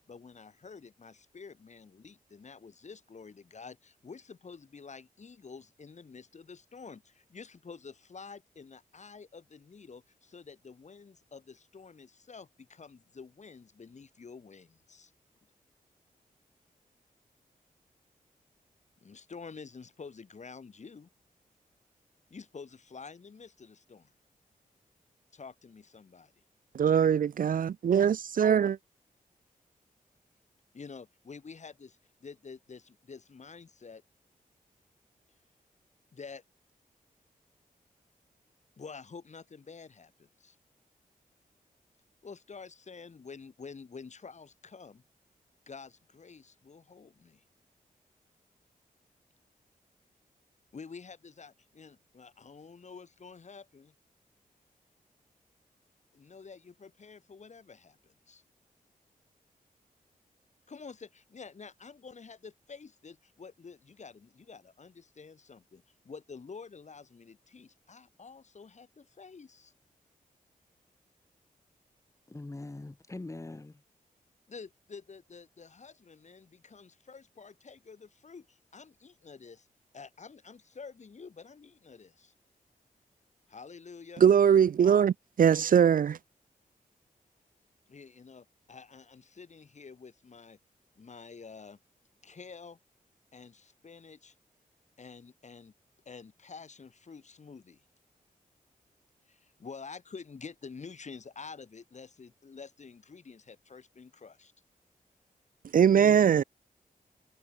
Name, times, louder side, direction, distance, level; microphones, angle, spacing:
voice 1, 0.1-15.1 19.0-21.1 22.3-24.1 25.3-26.3 30.7-34.0 36.1-36.4 38.8-40.6 42.2-45.0 45.7-47.4 50.7-53.9 56.1-58.4 60.7-69.7 74.5-79.7 79.9-82.3 83.5-84.2 87.9-90.6 91.0-91.8 92.2-92.8 93.3-94.3 95.0-95.7 96.1-97.8 99.3-104.5, left 5 dB, 50° left, 5.3 m, -49 dB
voice 2, 26.8-28.8 84.2-86.2 105.7-106.4, right 8 dB, 70° right, 0.6 m, -22 dB
voice 3, 72.3-73.8 105.9-106.4, left 2 dB, 20° left, 2.2 m, -43 dB
wide cardioid pair, 100°, 15 cm